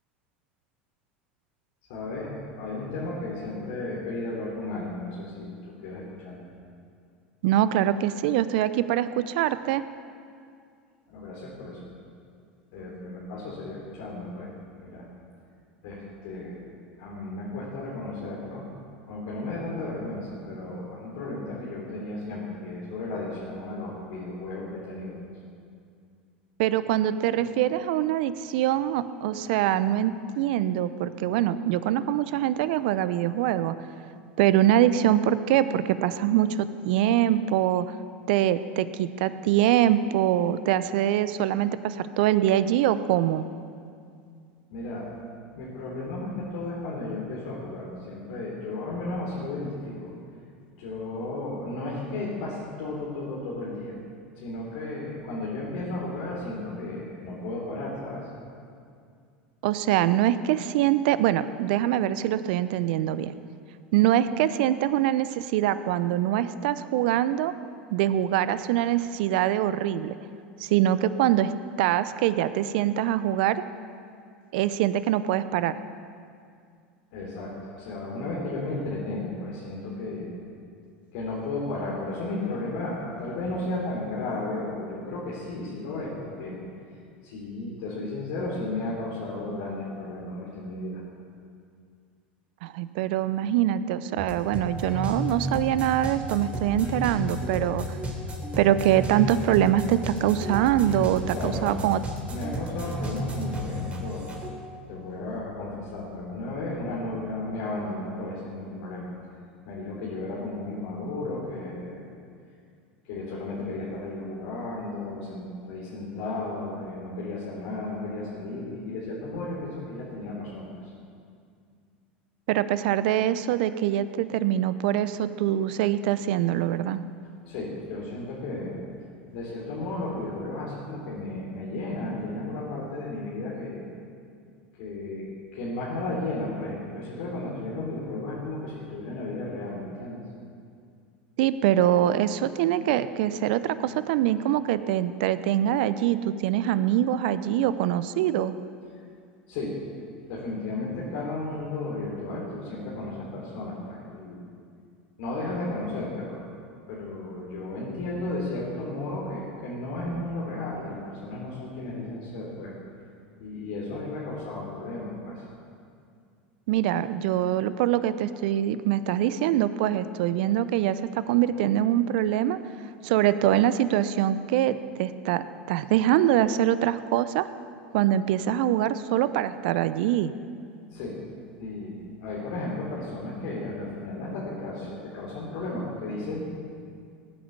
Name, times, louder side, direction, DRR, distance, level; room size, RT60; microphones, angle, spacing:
voice 1, 1.9-6.5 11.1-11.8 12.7-14.5 14.8-15.0 15.8-16.6 17.0-18.6 19.1-25.2 44.7-45.0 45.6-50.1 50.8-53.9 54.4-58.2 77.1-80.3 81.1-86.6 87.2-91.0 101.3-101.7 102.3-104.3 104.9-109.1 109.7-112.0 113.0-120.7 127.5-128.7 129.3-133.8 134.8-135.2 135.5-140.2 149.5-149.7 150.3-154.5 155.2-156.4 156.9-162.7 163.4-165.4 180.9-181.1 181.6-186.5, left 2 dB, 65° left, -5 dB, 3.7 m, -34 dB
voice 2, 7.4-9.8 26.6-33.8 34.4-37.8 38.3-43.4 59.6-63.3 63.9-67.5 67.9-70.1 70.6-71.5 71.8-73.6 74.5-75.7 92.6-97.9 98.6-102.0 122.5-127.0 141.4-148.5 166.7-171.0 171.3-172.6 173.0-174.7 175.0-177.5 177.9-180.3, right 12 dB, 65° right, 14 dB, 0.6 m, -24 dB
sound 1, 94.2-104.5, equal, 25° right, 3.3 m, -33 dB
19.5 x 8.8 x 7.3 m, 2.3 s
hypercardioid pair, 80°, 6 cm